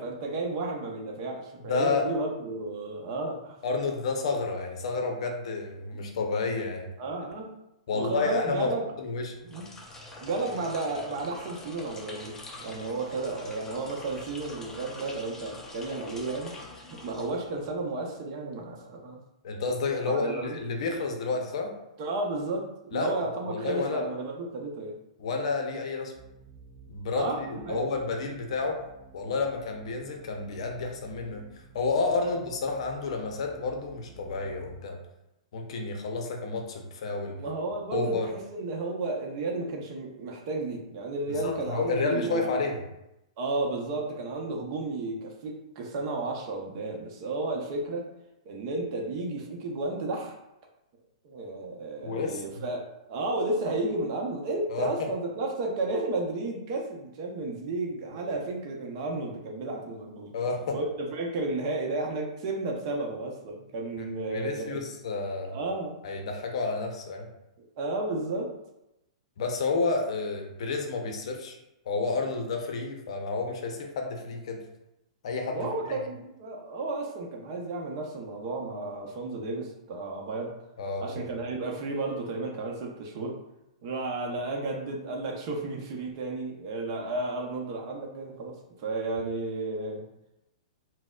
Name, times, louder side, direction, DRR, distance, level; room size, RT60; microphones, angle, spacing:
voice 1, 0.0-3.6 5.9-6.0 7.0-7.5 7.9-8.8 9.4-9.7 10.2-12.4 12.6-16.5 16.9-19.2 20.1-20.6 22.0-24.9 27.1-27.4 27.7-27.8 32.2-32.4 37.4-42.6 43.4-48.0 48.5-50.4 51.2-52.8 53.1-60.3 60.7-64.8 65.4-66.0 67.8-68.5 75.5-80.5 81.0-83.4 83.8-90.0, right 2 dB, 45° right, 0 dB, 0.6 m, -32 dB
voice 2, 1.7-2.1 3.6-6.9 7.9-8.7 9.0-9.3 19.4-21.7 22.9-24.0 25.2-26.1 26.9-28.8 29.1-31.5 31.7-35.0 35.5-37.4 37.9-38.3 41.4-42.8 52.0-52.6 54.7-54.9 60.3-60.8 64.0-65.6 66.0-67.3 69.4-71.6 71.9-74.6 75.2-76.0 80.8-81.2, left 4 dB, 65° left, 3 dB, 0.5 m, -30 dB
sound 1, 9.4-17.8, left 2 dB, 15° left, 0.5 m, -44 dB
sound 2, 26.1-34.8, right 6 dB, 15° right, 0.9 m, -52 dB
3.9 x 2.0 x 2.3 m, 0.89 s
hypercardioid pair, 120°, 3 cm